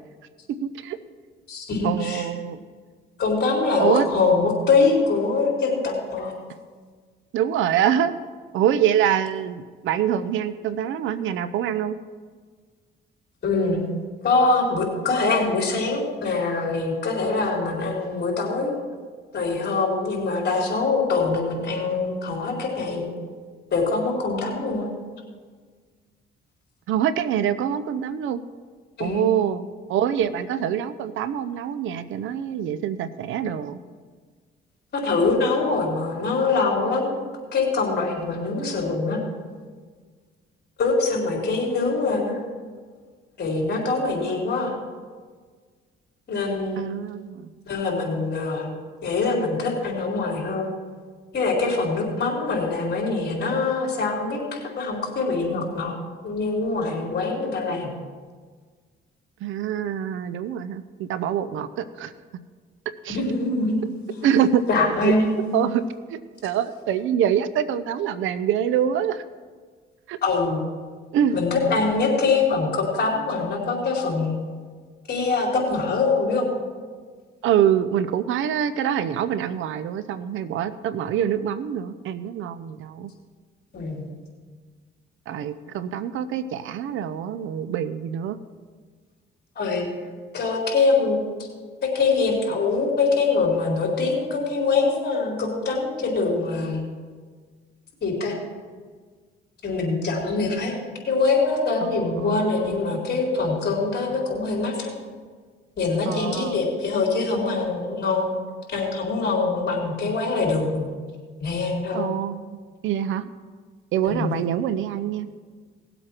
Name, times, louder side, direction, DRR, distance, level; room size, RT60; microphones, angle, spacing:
voice 1, 0.5-1.0 1.8-2.6 3.8-4.1 7.3-8.1 8.5-11.9 26.9-28.4 29.0-29.6 29.9-33.8 46.8-47.5 59.4-62.1 63.0-63.2 64.2-64.6 65.0-65.1 65.5-65.8 66.1-69.2 70.1-70.2 71.1-71.4 77.4-83.1 85.3-88.4 101.8-102.8 106.1-106.6 111.9-112.6 112.8-113.3 113.9-115.3, right 9 dB, 85° right, 13 dB, 0.7 m, -25 dB
voice 2, 1.5-2.2 3.2-6.3 13.4-13.9 14.2-18.7 19.3-23.1 23.7-24.9 29.0-29.3 34.9-37.1 37.5-39.2 40.8-42.4 43.4-44.8 46.3-46.9 47.7-48.7 49.0-50.7 51.3-55.9 56.2-57.9 63.1-63.8 64.2-64.3 64.7-65.4 70.2-70.6 71.3-74.4 75.1-76.5 83.7-84.1 89.6-89.9 90.3-91.2 91.8-96.8 98.0-98.4 99.6-100.7 101.0-104.9 105.8-108.4 108.7-110.9 111.4-112.1 114.0-114.3, left 3 dB, 55° left, -1 dB, 4.1 m, -23 dB
19.0 x 8.0 x 4.5 m, 1.5 s
cardioid pair, 90°, 20 cm